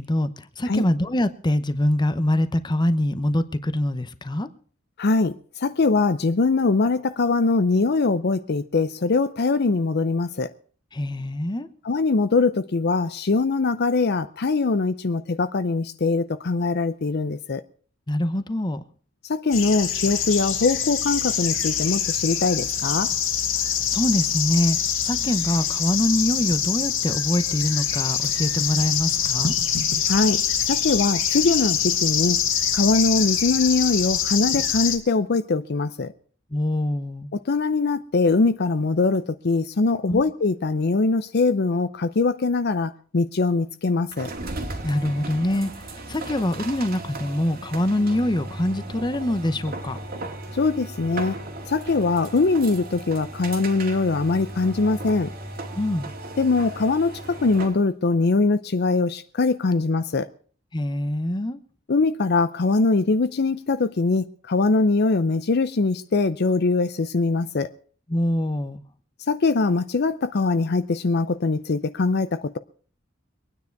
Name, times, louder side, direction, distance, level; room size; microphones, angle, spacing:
voice 1, 0.0-4.5 10.9-11.7 18.1-18.8 23.9-24.8 25.0-29.5 36.5-37.3 40.1-40.2 44.8-45.7 46.1-50.0 55.7-56.1 60.7-61.6 68.1-68.8, left 1 dB, 20° left, 0.8 m, -24 dB
voice 2, 5.0-10.5 11.8-17.6 19.3-23.1 30.1-32.4 32.7-36.1 37.5-44.3 50.5-51.3 51.7-55.3 56.4-60.3 61.9-67.7 69.3-72.6, left 3 dB, 55° left, 0.6 m, -22 dB
sound 1, 19.5-35.0, left 8 dB, 85° left, 1.9 m, -24 dB
sound 2, 44.1-57.8, right 2 dB, 50° right, 2.1 m, -36 dB
23.5 x 9.6 x 4.6 m
head